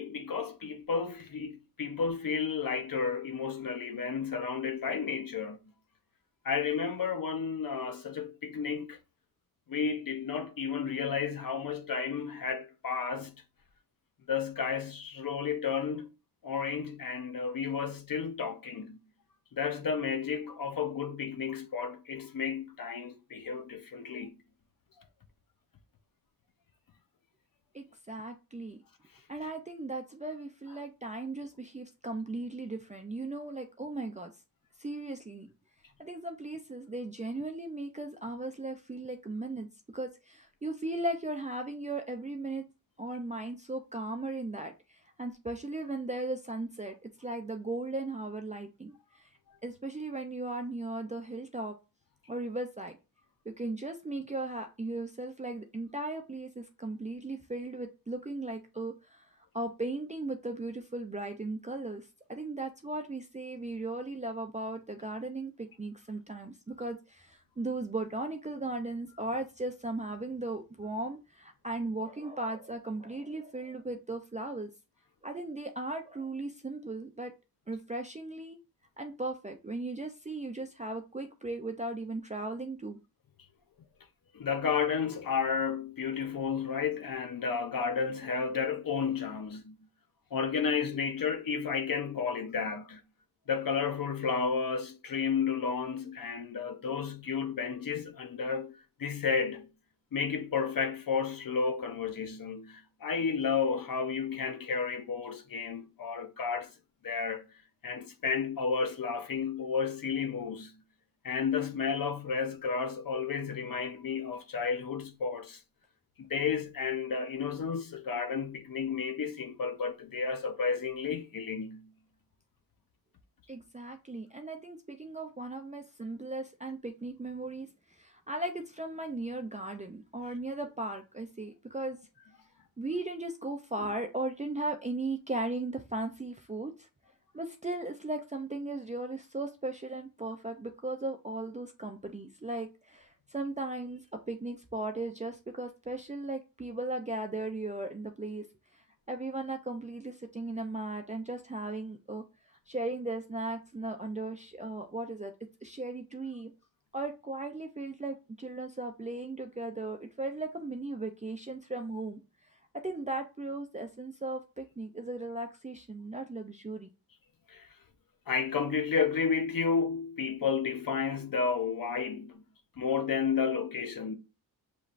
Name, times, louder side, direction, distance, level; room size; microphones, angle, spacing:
voice 1, 0.0-5.6 6.4-9.0 9.7-13.3 14.3-16.1 16.4-19.0 19.5-24.3 84.3-89.8 90.3-93.0 93.5-99.7 100.1-106.7 107.0-107.5 107.8-110.7 111.2-115.6 116.2-121.9 167.5-167.7 168.3-172.4 172.8-174.1, left 6 dB, 60° left, 0.7 m, -32 dB
voice 2, 27.7-28.8 29.3-34.3 34.8-35.5 36.0-42.6 43.0-49.3 49.6-51.8 52.3-53.0 53.5-59.3 59.5-74.7 75.2-77.3 77.7-78.6 79.0-83.0 123.5-132.0 132.8-136.9 137.3-148.5 148.7-155.3 155.6-156.5 156.9-166.9, right 2 dB, 20° right, 0.4 m, -37 dB
6.8 x 3.0 x 2.5 m
wide cardioid pair, 120°, 39 cm